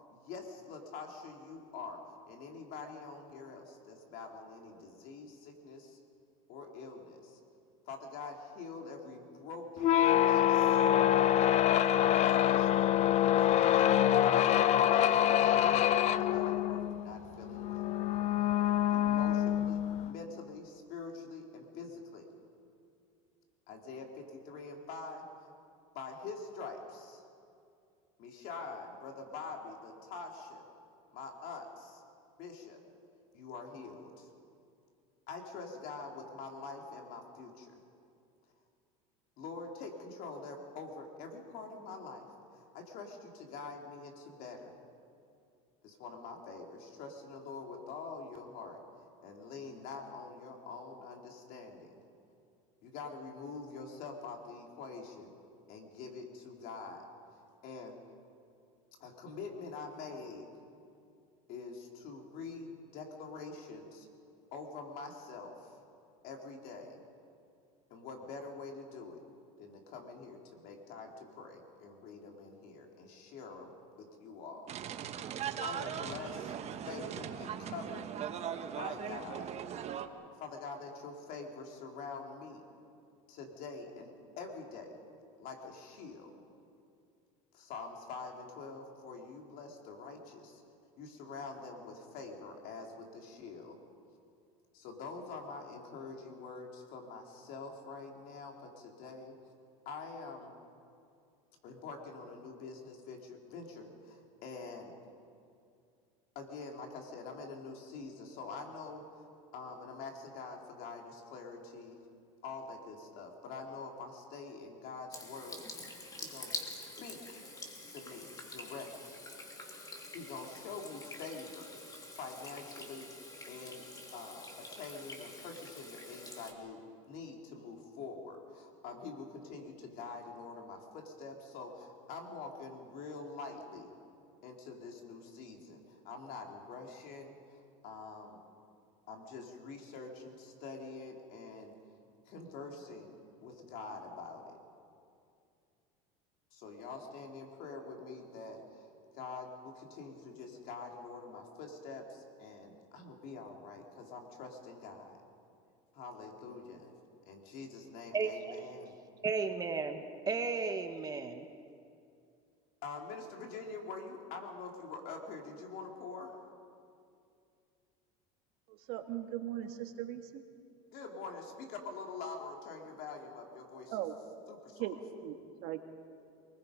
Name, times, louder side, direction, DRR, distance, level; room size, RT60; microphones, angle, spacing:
voice 1, 0.1-2.0 2.3-6.0 6.5-7.4 7.9-10.9 11.8-18.0 18.9-22.3 23.7-25.5 26.0-27.2 28.2-30.7 31.1-32.0 32.4-32.8 33.3-34.3 35.3-37.7 39.4-44.7 45.8-48.8 49.2-52.0 52.8-55.3 55.7-57.1 57.3-58.0 59.0-60.5 61.5-64.1 64.5-65.8 66.2-67.0 67.9-69.2 69.6-73.7 74.0-74.7 75.6-76.6 76.8-78.1 78.7-79.5 80.4-82.6 83.3-84.9 85.4-86.3 87.5-90.6 91.0-93.8 94.7-99.4 99.9-100.5 101.6-104.9 106.4-109.2 109.5-112.0 112.4-115.7 116.2-117.5 117.9-119.2 120.1-121.8 122.1-123.8 124.1-126.8 127.1-133.9 134.4-138.4 139.1-141.8 142.3-144.6 146.5-155.2 155.9-156.9 157.3-159.0 162.8-166.4 170.9-174.1 174.5-174.9, left 4 dB, 60° left, 2 dB, 3.5 m, -45 dB
sound 1, 9.8-20.1, left 11 dB, 45° left, 0.7 m, -26 dB
sound 2, 74.7-80.1, right 8 dB, 40° right, 1.3 m, -39 dB
Water tap faucet / Sink (filling or washing), 115.1-126.5, left 2 dB, 20° left, 3.1 m, -47 dB
voice 2, 158.1-158.5 159.2-161.5, right 4 dB, 20° right, 6 dB, 1.6 m, -34 dB
voice 3, 168.7-170.4 173.9-174.1 174.8-175.8, right 12 dB, 70° right, 6 dB, 1.8 m, -39 dB
28.0 x 20.0 x 5.3 m, 2.5 s
supercardioid pair, 105°, 17 cm